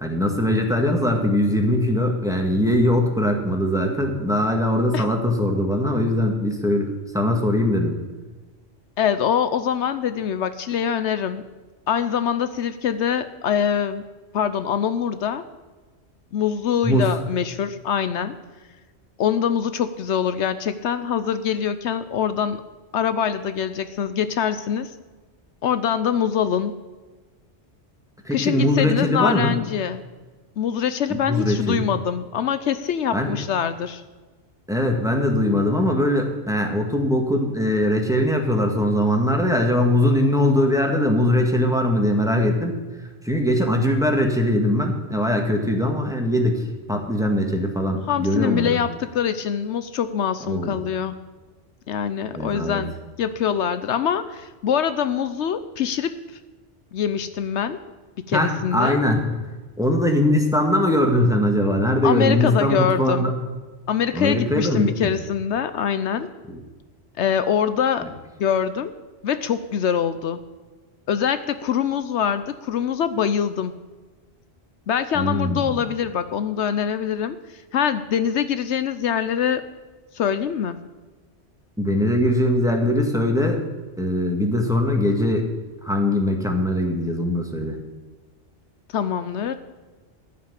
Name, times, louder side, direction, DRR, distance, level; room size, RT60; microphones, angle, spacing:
voice 1, 0.0-8.0 16.8-17.1 28.2-29.5 31.3-31.9 33.1-33.3 34.7-42.7 43.2-46.6 46.9-48.8 50.4-50.8 52.3-52.8 58.3-59.2 59.8-63.4 64.1-65.1 66.5-66.6 68.0-68.1 75.2-75.8 81.8-83.6 84.0-85.5 85.8-87.8, left 1 dB, 5° right, 2 dB, 1.8 m, -21 dB
voice 2, 9.0-11.4 11.9-14.0 14.3-15.4 16.3-18.3 19.2-22.6 22.9-24.9 25.6-26.7 28.3-30.0 30.6-34.0 48.1-51.2 51.9-52.9 53.2-56.1 56.9-57.8 58.3-59.0 62.0-63.3 63.9-66.3 67.2-68.0 68.4-68.9 69.2-70.4 71.1-73.7 74.9-77.4 77.7-79.6 80.1-80.8 88.9-89.5, left 8 dB, 75° left, 11 dB, 1.0 m, -24 dB
14.5 x 6.0 x 9.9 m, 1.3 s
omnidirectional pair, 1.2 m